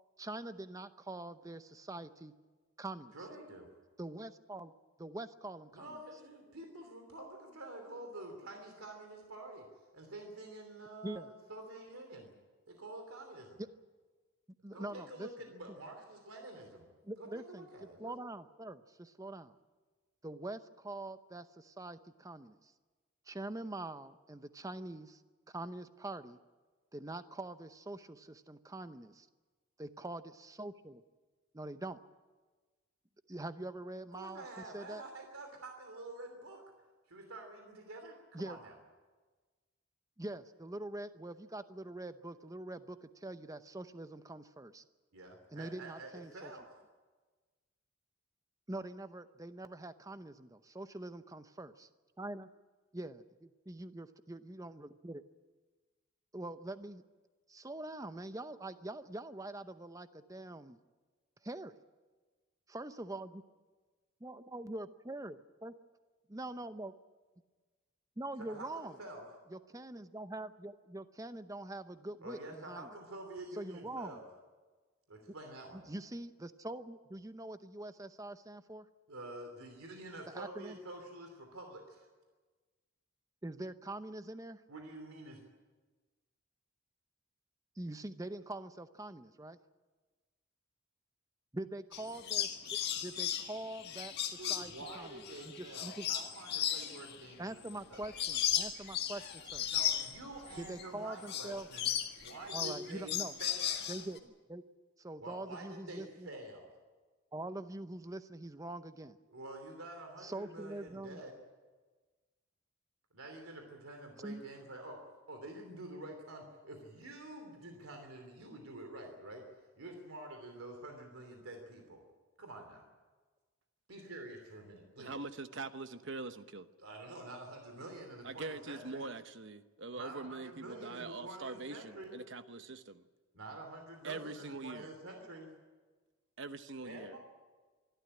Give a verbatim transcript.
China did not call their society communist. Sure they do. The West call the West call them No, communists. the People's Republic of China called the Chinese Communist Party, and same thing in Yeah. uh, Soviet Union. They call it communism. yeah. Go No, take no. a look at Listen, what listen, Marxist Leninism. li- Go take a listen. look at Just it. slow down first. Just slow down. The West called that society communist. Chairman Mao and the Chinese Communist Party did not call their social system communist. They called it socialist. No, they don't. Have you ever read Of course I Mao who have. said that? I, I got a copy of the Little Red Book. Should we start reading together? Come Yeah, on now. yes, the little red, well, if you got the little red book, the little red book could tell you that socialism comes first. Yeah, And they and, didn't and, and obtain it socialism. failed. No, they never, they never had communism though. Socialism comes first. China, yeah, you, you're, you're, you don't really get it. Well, let me slow down, man. Y'all like y'all, y'all right out of a like a damn parrot. First of all, you, no, no, you're a parrot. First, no, no, no. No, So you're how come it wrong. failed? Your cannons don't have your, your cannon don't have a good Oh wick yes. So how behind it. come Soviet So you're Union wrong. failed? Explain that one. You see, the Soviet. Do you know what the U S S R stand for? Uh, the Union of The Soviet acronym Socialist Republics. is there communism in there? What do you mean is? You see, they didn't call themselves communists, right? Did they call their Did they call that society Why communist? did You you just, you know? just I'll find a place where it's being answer my question. Answer my question, sir. No, you Did they answer call my themselves? question. Why All right, did you don't they know. They fail? didn't. They, so Well, all of why you did who's they listening, fail? all of you who's listening, he's wrong again. Well, you got a hundred million Socialism. dead. Now you're gonna pretend to play See, games like, oh, oh, they didn't do the right time. If you did communism, you would do it right, right? You're smarter than those hundred million dead people. Come on now. Be serious for a minute, please. How much has capitalist imperialism killed? I don't know, not a hundred million in the I guarantee it's more, actually. Over a million people die off starvation in the capitalist system. Not a hundred million every single year. Century. Every single yeah. year.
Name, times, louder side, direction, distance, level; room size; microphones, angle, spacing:
voice 1, 0.2-2.3 2.8-3.1 4.0-4.7 5.0-6.0 11.0-11.3 13.6-13.7 14.6-15.3 17.0-17.7 18.0-19.6 20.2-22.7 23.3-25.2 25.5-26.4 26.9-29.3 29.8-31.0 31.5-32.0 33.3-34.4 34.7-35.0 38.3-38.6 40.2-44.8 45.5-46.5 48.7-51.9 52.2-52.5 52.9-55.2 56.3-57.0 57.5-60.8 61.4-61.8 62.7-63.4 64.2-65.7 66.3-66.9 68.2-69.0 69.5-72.9 73.5-74.2 75.9-78.9 80.3-80.8 83.4-84.6 87.8-89.6 91.5-92.5 93.0-96.1 97.4-99.7 100.6-101.7 102.5-103.3 103.9-104.6 105.0-106.3 107.3-109.2 110.2-111.2 114.2-114.4, right 2 dB, 15° right, 0.7 m, -44 dB
voice 2, 3.1-3.7 5.7-9.7 9.9-12.3 12.7-13.6 14.7-16.9 17.2-18.2 34.1-36.6 37.1-38.7 45.1-46.7 68.4-69.2 72.2-74.3 75.1-75.9 79.1-82.1 84.7-85.4 94.4-97.6 97.9-98.1 99.7-101.9 102.2-103.1 103.4-103.9 105.2-106.7 109.3-111.3 113.1-115.0 115.3-119.4 119.8-122.0 122.4-122.8 123.9-125.1 126.8-129.0 130.0-132.1 133.3-135.5 136.8-137.2, right 2 dB, 90° right, 3.0 m, -48 dB
rainbow lorikeet, 91.9-100.9 101.2-104.2, left 10 dB, 50° left, 1.7 m, -36 dB
voice 3, 125.0-126.7 128.2-133.0 134.0-134.9 136.4-137.2, right 3 dB, 60° right, 1.0 m, -43 dB
25.0 x 12.5 x 9.9 m
head